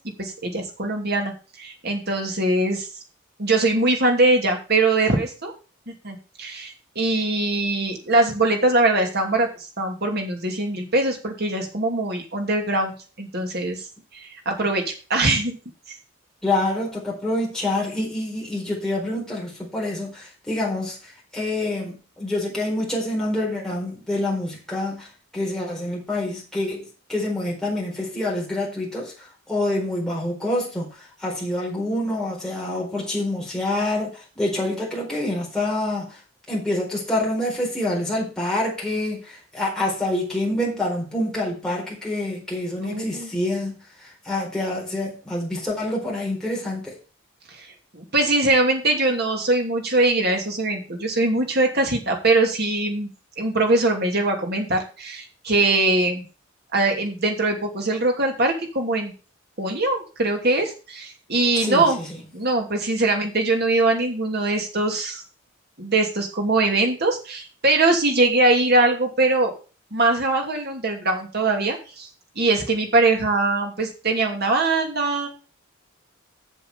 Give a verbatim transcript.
y pues ella es colombiana. Entonces, yo soy muy fan de ella, pero de resto, mm, mm. Y las boletas, la verdad, estaban baratas, estaban por menos de cien mil pesos, porque ella es como muy underground, entonces aprovecho. Claro, toca aprovechar y, y- y yo te iba a preguntar justo por eso, digamos, eh, yo sé que hay mucha escena underground de la música que se hace en el país que, que se mueve también en festivales gratuitos o de muy bajo costo. ¿Ha sido alguno? O sea, o por chismosear. De hecho, ahorita creo que viene hasta, empieza toda esta ronda de festivales al parque. A- hasta vi que inventaron Punca al parque, que, que eso ni existía. Ah, ¿te ha- se- ¿has visto algo por ahí interesante? Pues sinceramente yo no soy mucho de ir a esos eventos, yo soy mucho de casita, pero sí un profesor me llegó a comentar que ah, en- dentro de poco es el Rock al Parque, como en junio, creo que es. Y Sí, sí, no, sí. no, pues sinceramente yo no he ido a ninguno de estos, de estos como eventos, pero sí llegué a ir a algo, pero más abajo del underground todavía. Y es que mi pareja pues tenía una banda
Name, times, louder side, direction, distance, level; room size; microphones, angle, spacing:
voice 1, 0.2-2.9 3.4-5.5 6.0-13.9 14.1-15.6 42.8-43.3 47.6-47.7 47.9-53.1 53.4-56.2 56.7-59.1 59.6-62.0 62.3-65.2 65.8-69.5 69.9-72.1 72.4-75.3, right 2 dB, 50° right, 2.7 m, -22 dB
voice 2, 16.4-25.1 25.3-36.2 36.5-47.0 61.5-62.2, left 1 dB, 5° left, 4.3 m, -27 dB
7.5 x 7.0 x 6.9 m
head